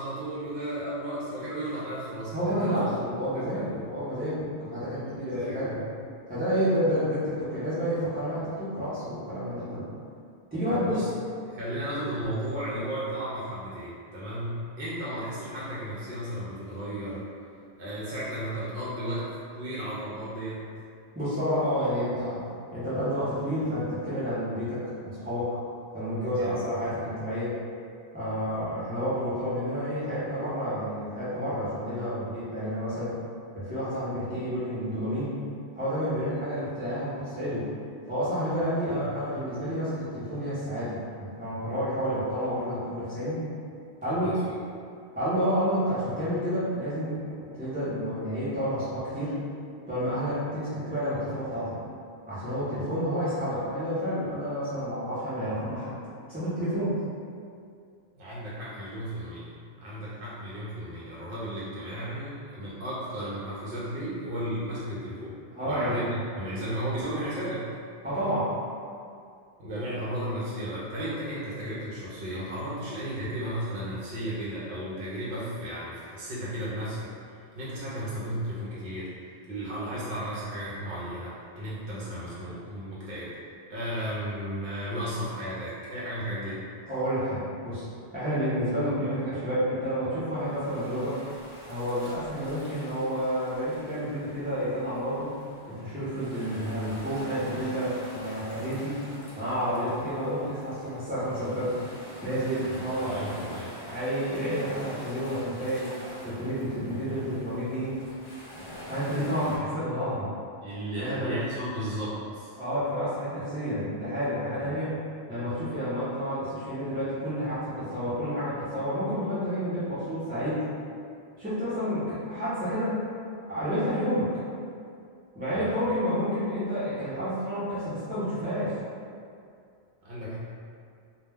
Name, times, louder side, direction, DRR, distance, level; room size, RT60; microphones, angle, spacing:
voice 1, 0.0-2.8 3.3-3.9 5.0-5.8 10.7-11.1 11.5-17.3 17.8-20.7 26.3-26.6 28.2-28.4 38.9-39.1 44.0-44.4 58.1-65.3 65.6-67.8 68.0-68.4 69.6-83.3 83.7-86.6 102.6-103.7 108.6-108.9 110.6-112.6 114.7-114.8 125.5-125.9 130.0-130.4, equal, 65° right, -8 dB, 0.7 m, -34 dB
voice 2, 2.3-5.8 6.3-9.9 10.5-11.0 21.1-25.6 25.9-27.6 28.1-33.2 33.5-35.3 35.7-37.7 38.1-43.5 44.0-44.4 45.1-49.4 49.9-51.9 52.3-55.9 56.3-57.0 65.5-66.0 68.0-68.5 86.9-87.8 88.1-91.2 91.6-95.3 95.7-99.0 99.4-101.8 102.2-103.4 103.8-105.9 106.2-108.0 108.9-110.3 111.0-111.3 112.6-115.0 115.3-120.7 121.4-123.0 123.5-124.3 125.3-128.7, equal, 10° right, -14 dB, 0.5 m, -30 dB
sound 1, 90.4-109.6, equal, 40° left, 0.3 m, -44 dB
2.1 x 2.1 x 3.3 m, 2.4 s
omnidirectional pair, 1.1 m